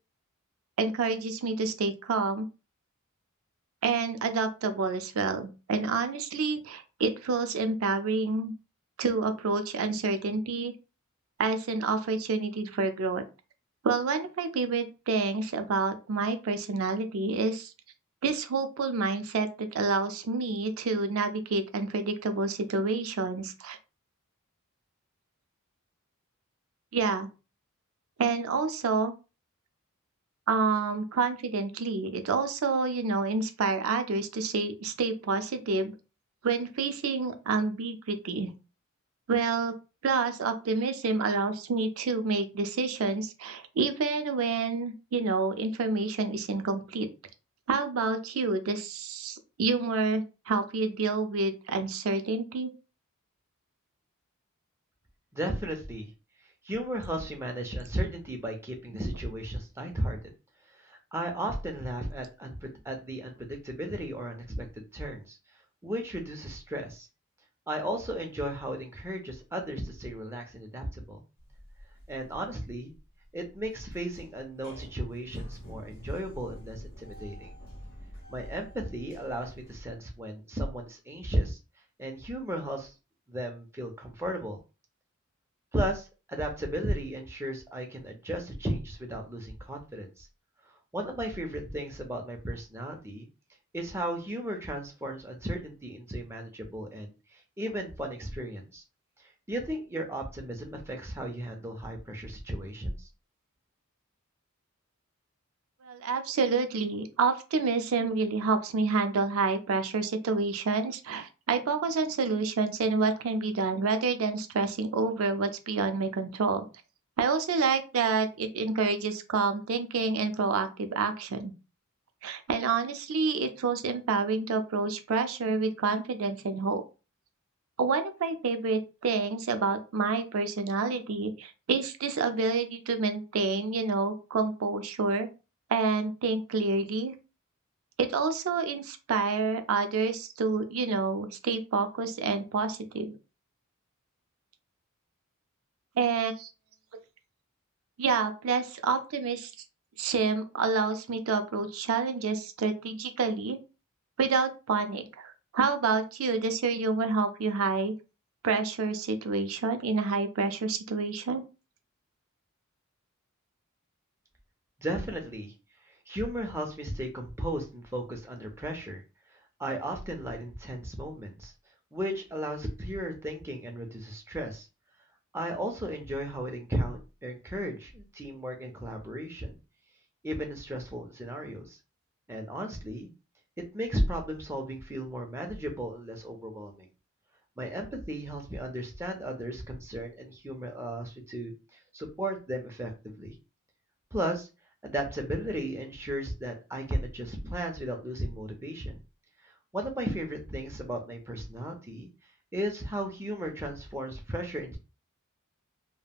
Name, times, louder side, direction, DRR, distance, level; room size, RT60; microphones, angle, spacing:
voice 1, 0.8-2.5 3.8-8.5 9.0-10.7 11.4-13.2 13.8-17.7 18.2-23.8 26.9-27.3 28.2-29.1 30.5-35.9 36.4-38.5 39.3-39.7 40.0-47.1 47.7-52.7 105.8-116.7 117.2-121.5 122.2-126.8 127.8-135.3 135.7-137.2 138.0-143.2 146.0-146.5 148.0-149.5 150.0-153.6 154.2-157.9 158.4-161.4, right 4 dB, 75° right, 8 dB, 0.4 m, -28 dB
voice 2, 55.3-56.1 56.6-60.2 60.7-65.4 65.8-67.1 67.7-71.2 72.1-72.9 73.3-77.5 78.3-81.6 82.0-82.9 83.3-84.6 85.7-90.3 90.7-93.3 93.7-98.8 99.2-103.1 164.8-165.5 166.1-169.0 169.3-171.5 171.9-174.7 175.3-179.6 180.2-181.8 182.3-183.1 183.7-186.9 187.6-193.3 194.1-194.5 194.8-199.0 199.4-202.1 202.5-204.8, right 1 dB, 10° right, 2 dB, 0.5 m, -35 dB
sound 1, 71.4-79.8, equal, 50° left, 1.1 m, -47 dB
3.3 x 2.1 x 2.3 m, 0.30 s
head